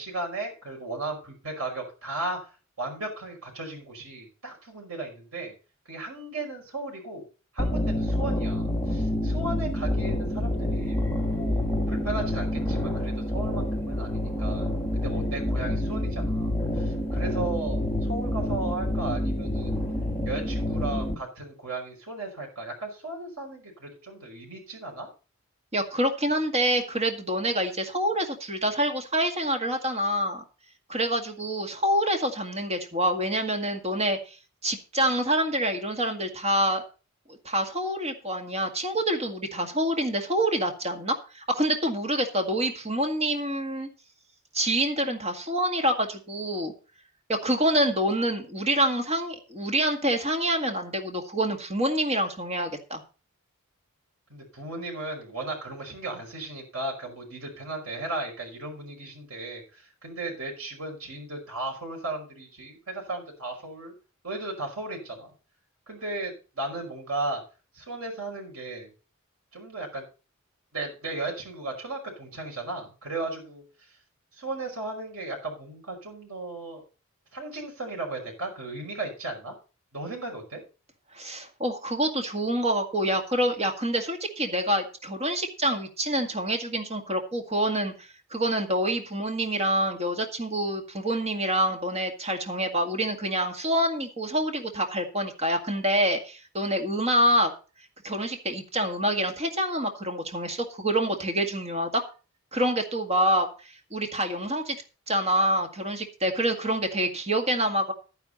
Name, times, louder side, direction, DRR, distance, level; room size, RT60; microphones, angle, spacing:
voice 1, 0.0-2.5 2.8-5.5 5.9-7.2 7.5-11.0 11.3-19.8 20.2-25.1 54.3-63.9 64.2-65.3 65.9-67.4 67.7-68.9 69.5-70.1 70.7-73.6 74.3-76.8 77.3-79.5 79.9-80.6, right 2 dB, 80° right, 1 dB, 5.6 m, -35 dB
sound 1, 7.6-21.1, left 1 dB, 10° left, 1.7 m, -28 dB
voice 2, 25.7-30.4 30.9-34.4 34.6-36.8 37.4-43.9 44.5-46.7 47.3-53.0 81.1-97.5 98.0-102.0 102.5-104.8 105.1-107.9, right 1 dB, 30° right, 4 dB, 1.9 m, -26 dB
11.0 x 10.0 x 4.1 m, 0.33 s
head